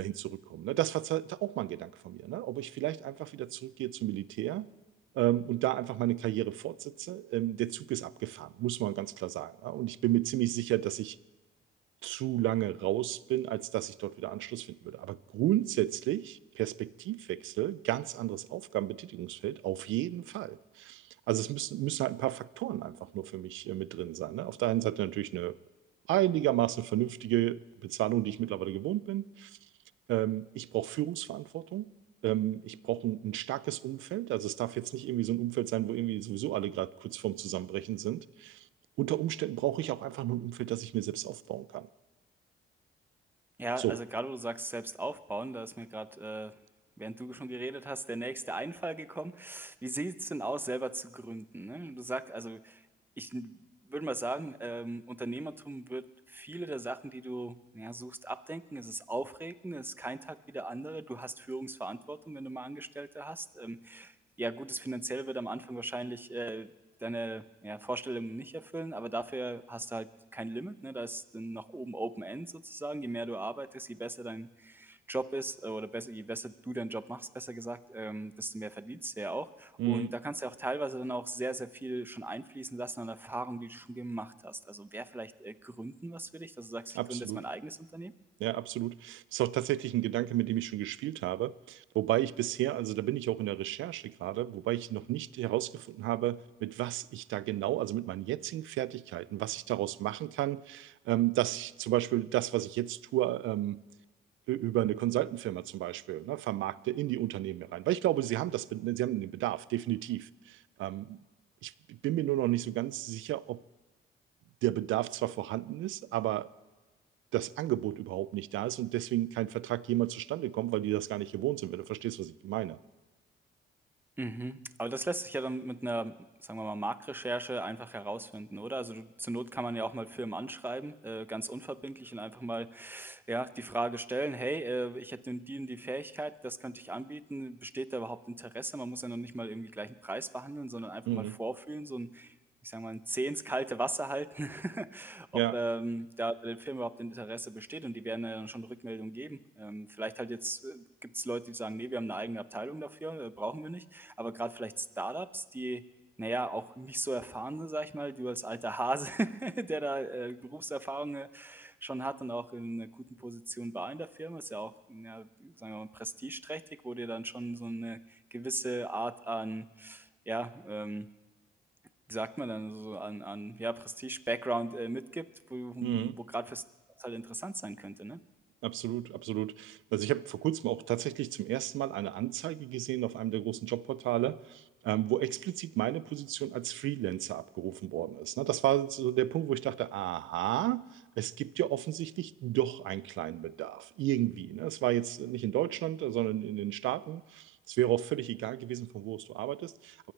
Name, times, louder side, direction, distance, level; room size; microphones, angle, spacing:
voice 1, 0.0-4.7 5.1-11.2 12.0-25.6 26.1-29.5 30.1-31.9 32.2-38.6 39.0-41.9 43.8-44.0 79.8-80.1 87.0-87.4 88.4-103.8 104.5-111.2 111.6-113.6 114.6-116.5 117.3-122.8 141.1-141.4 145.3-145.6 175.8-176.2 178.6-200.1, right 15 dB, 80° right, 0.5 m, -32 dB
voice 2, 43.6-46.6 47.0-52.8 53.2-66.7 67.0-88.1 124.2-142.3 142.6-155.8 156.2-171.1 172.1-176.6 177.0-178.2, right 2 dB, 10° right, 0.7 m, -37 dB
23.0 x 15.5 x 3.3 m
cardioid pair, 90°, 20 cm